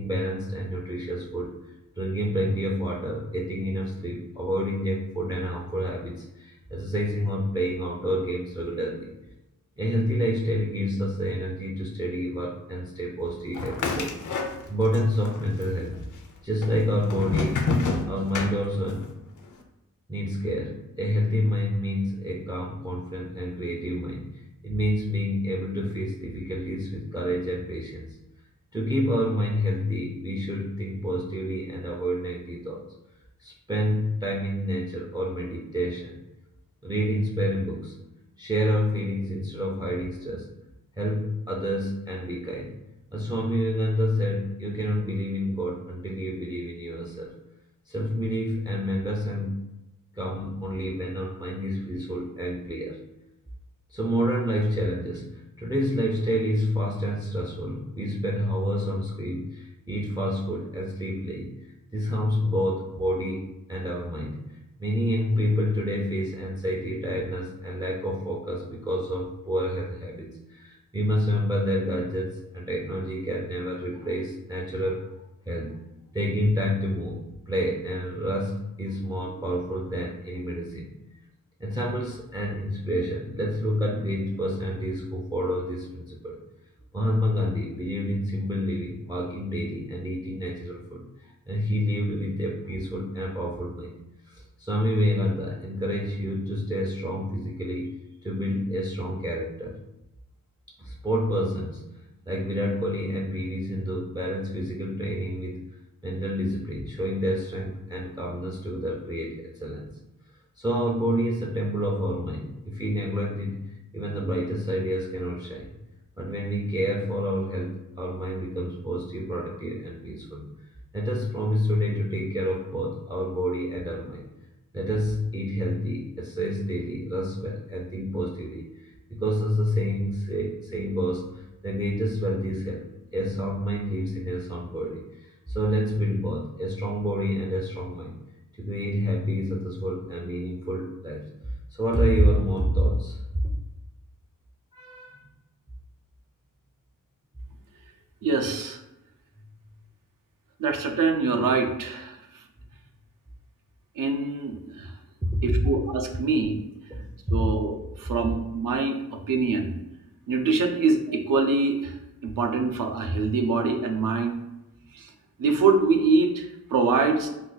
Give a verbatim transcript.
balanced and nutritious food, drinking plenty of water, getting enough sleep, avoiding junk food and harmful habits, exercising or playing outdoor games regularly. A healthy lifestyle gives us the energy to study, work, and stay positive every day. Importance of mental health. Just like our body, our mind also needs care. A healthy mind means a calm, confident, and creative mind. It means being able to face difficulties with courage and patience. To keep our mind healthy, we should think positively and avoid negative thoughts. Spend time in nature or meditation. Read inspiring books. Share our feelings instead of hiding stress. Help others and be kind. As Swami Vivekananda said, you cannot believe in God until you believe in yourself. Self belief and mental strength come only when our mind is peaceful and clear. So, modern life challenges. Today's lifestyle is fast and stressful. We spend hours on screen, eat fast food, and sleep late. This harms both body and our mind. Many young people today face anxiety, tiredness, and lack of focus because of poor health habits. We must remember that gadgets and technology can never replace natural health. Taking time to move, play, and rest is more powerful than any medicine. Examples and inspiration. Let's look at great personalities who follow this principle. Mahatma Gandhi believed in simple living, walking daily, and eating natural food, and he lived with a peaceful and powerful mind. Swami Vivekananda encouraged youth to stay strong physically to build a strong character. Sport persons like Virat Kohli and P V Sindhu balance physical training with mental discipline, showing their strength and calmness together create excellence. So our body is a temple of our mind. If we neglect it, even the brightest ideas cannot shine. But when we care for our health, our mind becomes positive, productive, and peaceful. Let us promise today to take care of both our body and our mind. Let us eat healthy, exercise daily, rest well, and think positively. Because as the saying, say, saying goes, the greatest wealth is health. A sound mind lives in a sound body. So let's build both a strong body and a strong mind to create happy, successful, and meaningful lives. So, what are your more thoughts? Yes, that's certain. You're right. In if you ask me, so from my opinion, nutrition is equally important for a healthy body and mind. The food we eat provides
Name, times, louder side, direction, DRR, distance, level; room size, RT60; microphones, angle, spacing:
voice 1, 0.0-9.1 9.8-14.1 14.7-16.1 16.4-17.7 18.0-19.1 20.1-28.2 28.7-32.8 33.4-36.2 36.8-37.9 38.4-40.5 41.0-42.7 43.1-47.3 47.9-49.6 50.1-53.0 53.9-61.5 61.9-63.4 63.7-64.4 64.8-75.0 75.5-75.8 76.1-80.9 81.6-86.4 86.9-94.0 94.3-97.9 98.2-99.8 100.8-101.8 102.3-105.6 106.0-109.9 110.6-113.6 113.9-115.7 116.2-120.6 120.9-124.3 124.7-138.1 138.6-143.4 144.7-145.2 155.2-155.7 156.9-157.5, equal, 15° right, -2 dB, 0.3 m, -28 dB
sound 1, 13.5-15.0 15.2-16.0 16.6-19.1, left 3 dB, 65° left, 0.4 m, -28 dB
voice 2, 148.2-148.8 150.6-152.2 154.0-154.9 155.4-156.6 157.3-159.8 160.3-164.4 164.9-165.1 165.4-167.3, right 4 dB, 70° right, 5 dB, 0.5 m, -24 dB
2.5 x 2.2 x 3.9 m, 0.94 s
wide cardioid pair, 135°, 33 cm